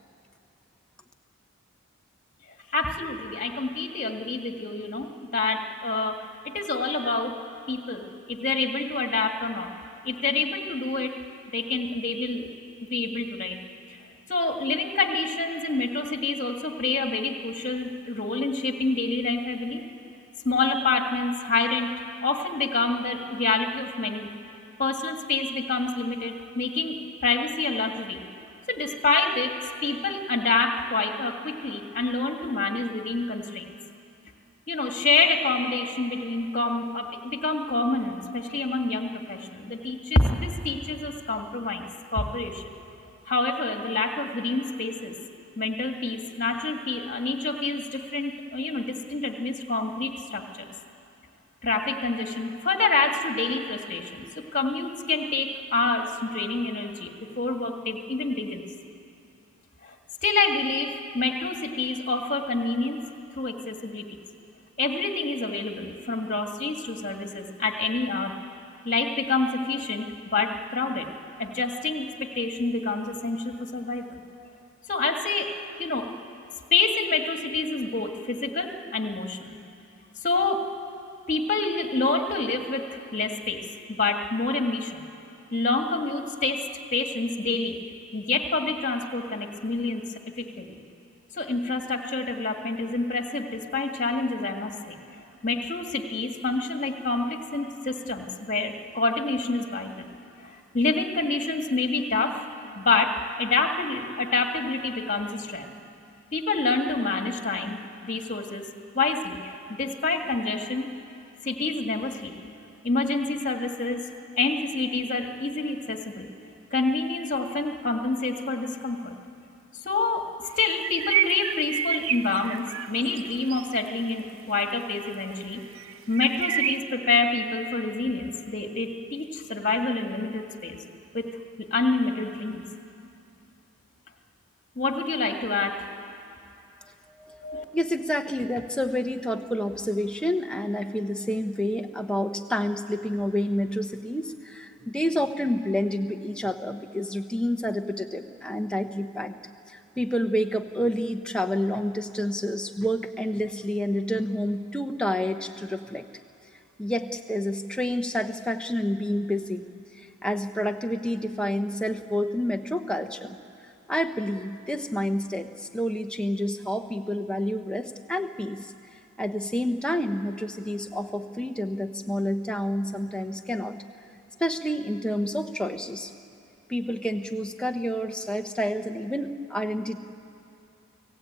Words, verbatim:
Absolutely, I completely agree with you. You know that uh, it is all about people if they're able to adapt or not. If they're able to do it, they can. They will be able to write. So, living conditions in metro cities also play a very crucial role in shaping daily life. I believe small apartments, high rent, often become the reality of many. Personal space becomes limited, making privacy a luxury. So, despite this, people adapt quite uh, quickly and learn to manage within constraints. You know, shared accommodation between com- uh, be- become common, especially among young professionals. The teaches this teaches us compromise, cooperation. However, the lack of green spaces, mental peace, natural feel, uh, nature feels different, uh, you know, distinct amidst concrete structures. Traffic congestion further adds to daily frustration. So commutes can take hours, draining energy before work ta- even begins. Still, I believe metro cities offer convenience through accessibilities. Everything is available from groceries to services at any hour. Life becomes efficient but crowded. Adjusting expectation becomes essential for survival. So I'll say, you know, space in metro cities is both physical and emotional. So people learn to live with less space but more ambition. Long commutes test patience daily, yet public transport connects millions effectively. So infrastructure development is impressive despite challenges, I must say. Metro cities function like complex systems where coordination is vital. Living conditions may be tough, but adaptability, adaptability becomes a strength. People learn to manage time, resources wisely. Despite congestion, cities never sleep. Emergency services and facilities are easily accessible. Convenience often compensates for discomfort. So, still, people crave peaceful environments. Many dream of settling in quieter place eventually. Metro cities prepare people for resilience. They, they teach survival in limited space with unlimited dreams. What would you like to add? Yes, exactly. That's a very thoughtful observation, and I feel the same way about time slipping away in metro cities. Days often blend into each other because routines are repetitive and tightly packed. People wake up early, travel long distances, work endlessly, and return home too tired to reflect. Yet there's a strange satisfaction in being busy, as productivity defines self worth in metro culture. I believe this mindset slowly changes how people value rest and peace. At the same time, metro cities offer freedom that smaller towns sometimes cannot, especially in terms of choices. People can choose careers, lifestyles, and even identity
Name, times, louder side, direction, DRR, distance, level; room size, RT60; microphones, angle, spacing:
voice 1, 2.7-7.3 7.7-9.7 10.0-11.1 11.5-12.5 12.9-13.6 14.3-19.8 20.4-21.9 22.2-24.3 24.8-28.2 28.7-29.6 29.8-33.7 34.7-42.6 43.2-45.1 45.6-50.7 51.6-54.2 54.5-58.6 59.8-60.0 60.2-63.0 63.4-64.1 64.8-68.3 68.8-71.1 71.4-74.2 74.9-75.5 75.8-76.2 76.7-79.6 80.2-80.7 81.3-85.0 85.5-86.6 86.9-87.8 88.1-90.0 90.4-90.8 91.3-95.0 95.4-100.1 100.4-102.4 102.8-105.7 106.3-108.6 108.9-110.9 111.4-112.3 112.8-114.0 114.4-116.3 116.7-119.2 119.8-120.3 120.6-125.6 126.1-130.8 131.1-131.3 131.6-132.6 134.8-135.9 137.4-137.6, left 3 dB, 40° left, 4 dB, 1.9 m, -27 dB
sound 1, 120.8-123.2 123.5-123.9 124.7-124.8 125.0-125.3 125.7-126.8, right 10 dB, 80° right, 0.5 m, -28 dB
voice 2, 137.2-149.4 149.7-156.0 156.8-159.6 160.0-163.4 163.9-168.7 169.2-173.8 174.4-176.1 176.7-180.0, equal, 5° left, 5 dB, 0.9 m, -29 dB
29.0 x 18.0 x 8.8 m, 2.6 s
head